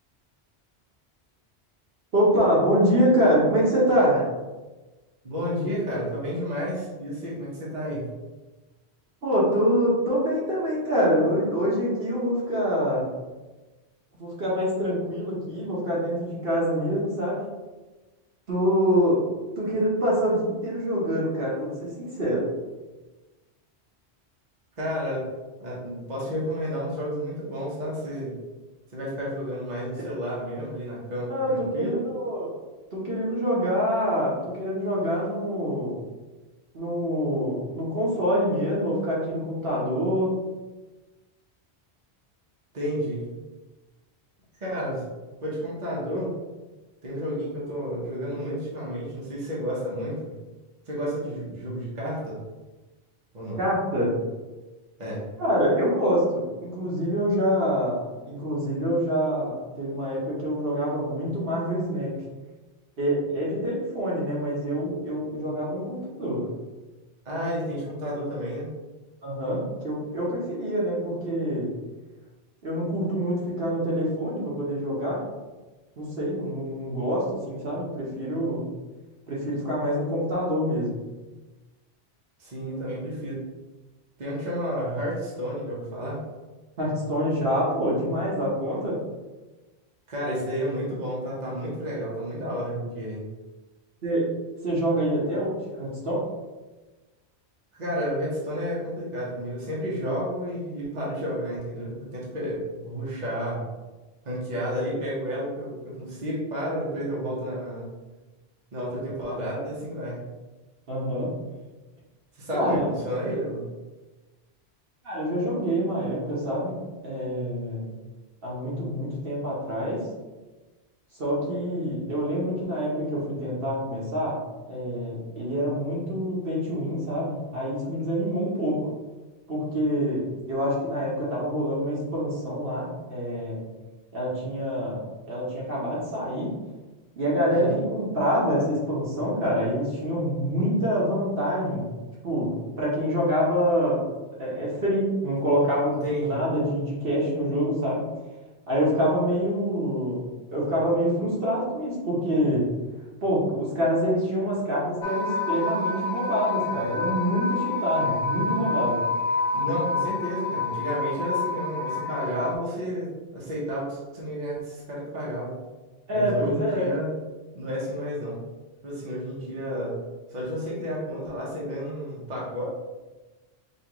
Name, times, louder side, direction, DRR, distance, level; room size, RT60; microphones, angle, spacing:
voice 1, 2.1-4.2 9.2-13.1 14.1-17.4 18.5-19.2 19.6-22.5 31.3-32.5 32.9-36.0 36.7-40.3 53.6-54.1 55.4-58.0 58.3-62.1 63.0-66.5 69.2-71.7 72.6-75.2 76.0-78.7 79.3-81.0 86.8-89.0 94.0-94.3 94.6-96.2 110.9-111.3 112.5-112.8 115.0-116.8 117.0-117.9 118.4-120.0 121.2-124.4 124.7-128.8 129.5-130.2 130.5-133.6 134.1-136.5 137.2-141.8 142.2-144.0 144.4-148.1 148.7-150.2 150.5-152.7 153.2-159.0 166.1-166.9, equal, 60° right, -6 dB, 1.3 m, -26 dB
voice 2, 5.2-8.1 24.8-25.2 25.6-28.3 28.9-32.0 42.7-43.2 44.6-45.0 45.4-46.3 47.0-50.3 50.9-52.4 53.3-53.6 55.0-55.3 67.2-68.7 82.4-83.4 84.2-86.2 90.1-93.3 97.7-103.7 104.2-107.9 108.7-110.2 112.3-113.7 137.5-137.8 145.9-146.5 159.5-165.5 166.1-167.2 167.5-168.4 168.8-170.0 170.3-172.6, equal, 40° right, -6 dB, 1.2 m, -31 dB
sound 1, 155.0-162.5, left 3 dB, 55° left, 0.7 m, -28 dB
5.7 x 2.5 x 3.0 m, 1.2 s
omnidirectional pair, 1.1 m